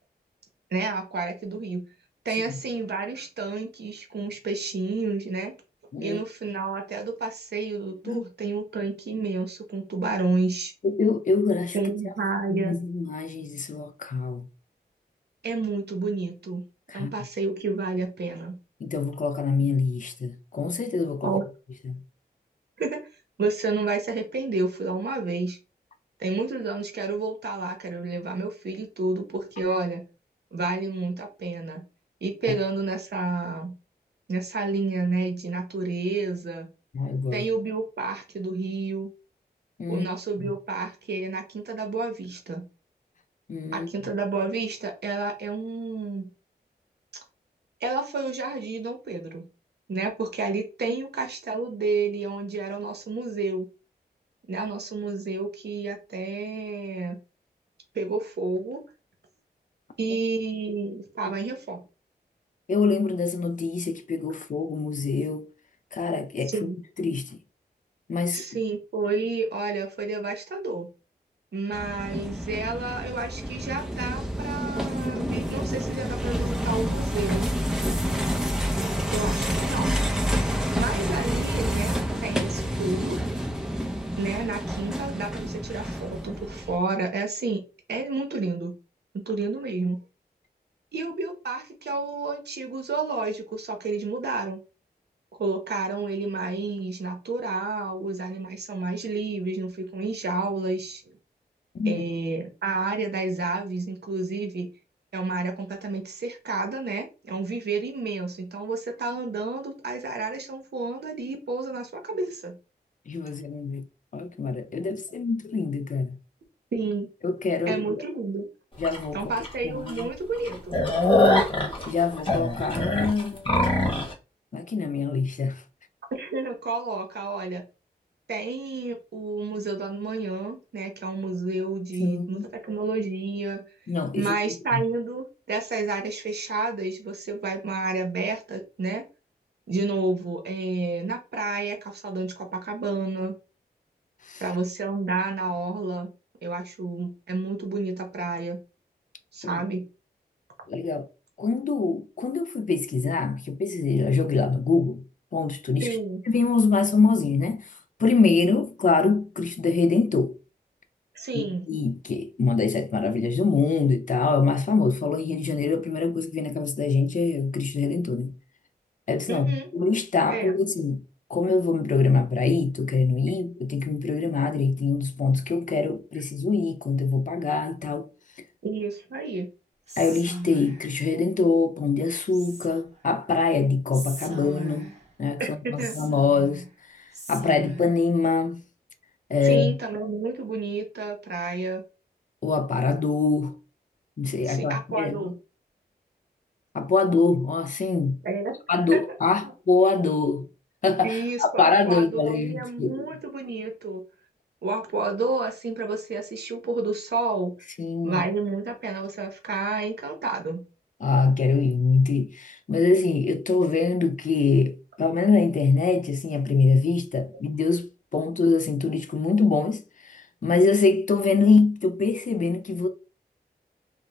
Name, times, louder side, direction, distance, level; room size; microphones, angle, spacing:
voice 1, 0.7-1.8 2.2-5.5 6.0-10.7 11.7-12.8 15.4-16.7 16.9-18.6 21.2-21.4 22.8-23.0 23.4-25.6 26.2-30.0 30.5-31.8 32.2-33.8 34.3-36.7 37.3-39.1 39.9-42.7 43.7-46.3 47.8-49.5 49.9-53.7 54.5-57.2 57.9-58.8 60.0-61.8 66.5-66.8 68.3-70.9 71.5-77.4 79.1-80.0 80.7-83.2 84.2-88.8 89.1-90.0 90.9-94.6 95.4-101.0 101.9-104.7 105.1-112.6 114.7-114.8 116.7-117.1 117.7-118.5 119.1-120.8 126.1-127.6 128.3-133.6 134.2-139.0 139.7-143.3 144.4-146.1 146.4-148.6 149.3-149.9 155.8-156.2 161.1-161.7 169.3-169.7 170.3-170.5 178.6-179.5 185.4-186.0 189.4-191.8 194.4-195.3 198.2-198.5 198.9-199.2 199.4-199.5 201.0-204.0 204.6-207.6 208.0-210.6, right 3 dB, 75° right, 0.7 m, -30 dB
voice 2, 10.8-11.8 12.5-14.5 16.9-17.1 18.8-21.3 21.9-22.0 32.5-32.6 36.9-37.5 39.8-40.1 40.4-40.5 43.5-43.9 62.7-65.5 65.9-66.7 67.0-67.4 68.1-68.5 101.7-102.1 113.1-113.9 114.1-116.2 117.2-118.0 118.8-119.3 119.6-120.1 121.9-123.5 124.5-125.6 132.0-132.5 133.9-134.3 134.7-134.8 144.2-144.4 149.4-149.6 150.7-151.1 151.4-155.0 155.3-155.9 156.3-157.7 158.0-160.3 161.3-168.3 169.1-171.0 171.3-178.1 180.0-184.9 185.2-188.6 189.3-189.8 192.4-193.5 194.2-195.3 196.7-198.2 198.7-200.5 200.8-203.1 207.8-208.2 211.0-217.9 218.1-222.9, left 4 dB, 50° left, 0.4 m, -24 dB
sound 1, 71.7-86.8, equal, 5° right, 0.5 m, -28 dB
sound 2, 118.8-119.0 119.4-119.5 119.9-120.0 120.4-124.1, left 1 dB, 30° left, 0.9 m, -23 dB
Whispering, 179.9-181.0 182.3-183.0 183.9-185.1 185.8-186.7 187.1-188.0, right 1 dB, 40° right, 1.0 m, -38 dB
2.5 x 2.1 x 2.9 m
cardioid pair, 55°, 17 cm